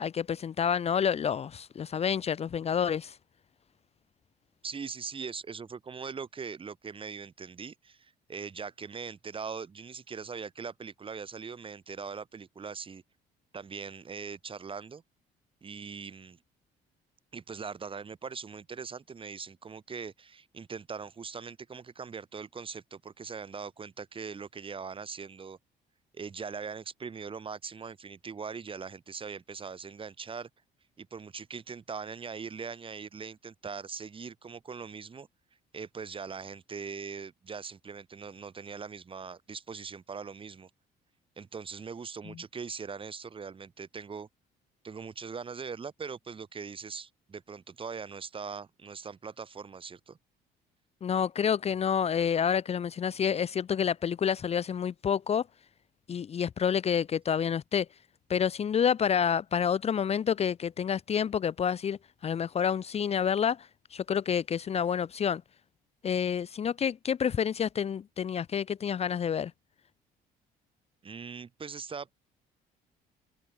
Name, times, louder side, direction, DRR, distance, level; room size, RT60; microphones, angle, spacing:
voice 1, 0.0-3.2 51.0-55.4 56.1-57.9 58.3-65.4 66.0-69.5, left 7 dB, 40° left, 0.9 m, -28 dB
voice 2, 4.6-13.0 13.5-15.0 15.6-16.4 17.3-25.6 26.1-30.5 31.0-35.3 35.7-40.7 41.4-44.3 44.8-50.2 71.0-72.1, right 5 dB, 30° right, 5.9 m, -41 dB
open air
cardioid pair, 110°, 17 cm